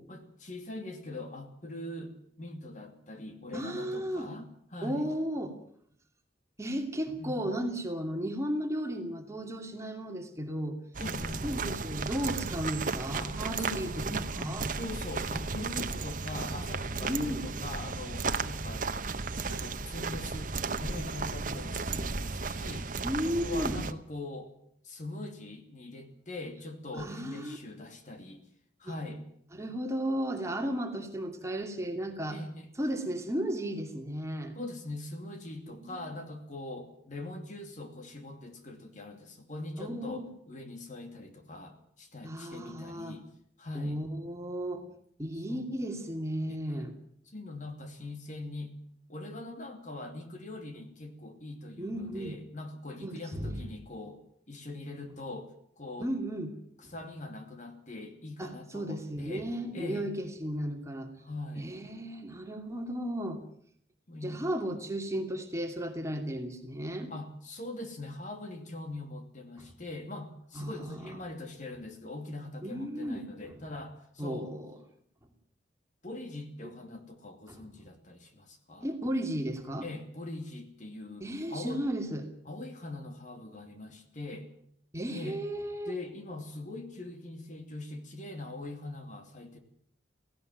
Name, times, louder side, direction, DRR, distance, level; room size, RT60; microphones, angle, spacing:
voice 1, 0.1-5.1 7.2-7.4 11.0-11.5 13.2-18.9 19.5-20.5 20.8-22.9 23.2-24.5 24.8-28.4 28.8-29.3 32.3-32.7 34.5-43.3 43.6-44.0 45.3-45.6 46.5-46.9 47.2-48.8 49.1-54.2 54.5-56.1 56.8-60.1 61.2-61.8 64.1-64.4 67.1-74.5 76.0-78.9 79.8-81.9 82.5-84.5 85.1-85.4 85.8-89.6, left 2 dB, 45° left, 6 dB, 2.7 m, -42 dB
voice 2, 3.5-4.3 4.8-5.5 6.6-10.8 11.4-14.1 14.4-14.6 17.0-17.4 23.0-23.9 26.9-27.6 28.8-29.0 29.5-32.4 32.8-34.6 35.7-36.0 39.8-40.2 42.2-43.2 43.7-44.9 45.2-46.9 51.8-52.4 53.0-53.7 56.0-56.5 56.8-56.9 58.4-61.1 61.6-63.4 64.2-67.1 69.6-69.7 70.6-71.0 72.6-73.2 74.2-74.7 77.5-77.7 78.8-79.9 81.2-82.2 84.9-85.9, equal, 15° right, 4 dB, 2.6 m, -34 dB
sound 1, 10.9-23.9, right 4 dB, 50° right, 1.0 m, -34 dB
17.5 x 17.0 x 9.2 m, 0.65 s
head